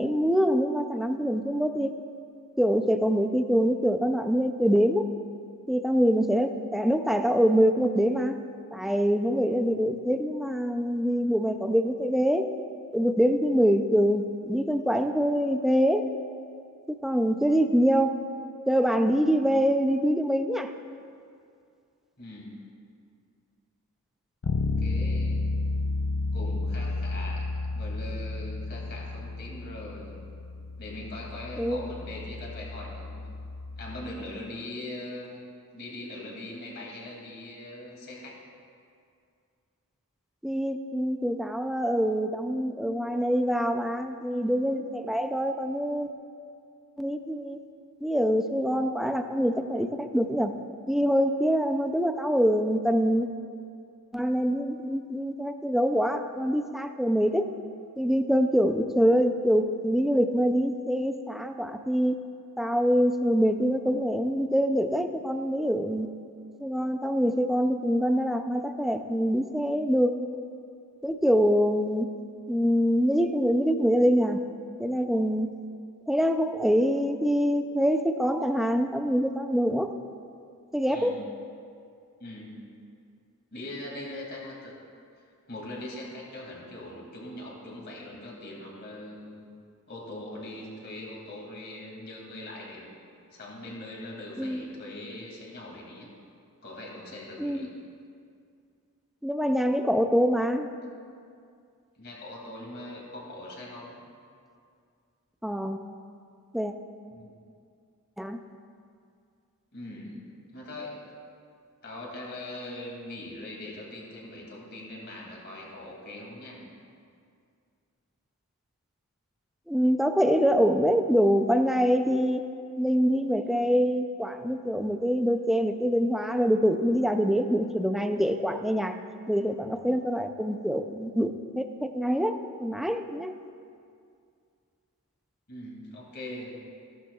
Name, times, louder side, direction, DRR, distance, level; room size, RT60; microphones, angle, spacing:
voice 1, 0.0-1.9 2.6-5.1 5.7-8.4 8.7-12.5 12.9-16.1 17.0-18.2 18.7-20.7 31.6-31.8 40.4-46.1 47.0-47.6 48.0-50.5 50.9-53.3 54.1-57.5 58.0-62.2 62.6-66.1 66.6-70.2 71.0-72.1 72.5-74.4 74.8-75.5 76.1-79.9 80.7-81.2 94.4-94.7 97.4-97.7 99.2-100.7 105.4-105.8 106.5-106.7 108.2-108.4 119.7-122.4 122.8-129.0 129.3-133.4, equal, ahead, 6 dB, 0.4 m, -25 dB
voice 2, 22.2-22.5 24.8-25.5 26.3-27.4 27.7-30.2 30.8-33.3 33.8-35.4 35.7-38.4 80.9-81.2 82.2-82.6 83.5-84.7 85.5-89.5 89.9-92.9 93.3-96.1 96.6-97.7 102.0-104.0 107.1-107.4 109.7-110.2 110.5-111.0 111.8-116.7 135.5-136.6, left 1 dB, 50° left, -2 dB, 2.4 m, -41 dB
Bass guitar, 24.4-34.2, left 3 dB, 65° left, 0.5 m, -32 dB
16.5 x 12.0 x 2.4 m, 2.3 s
head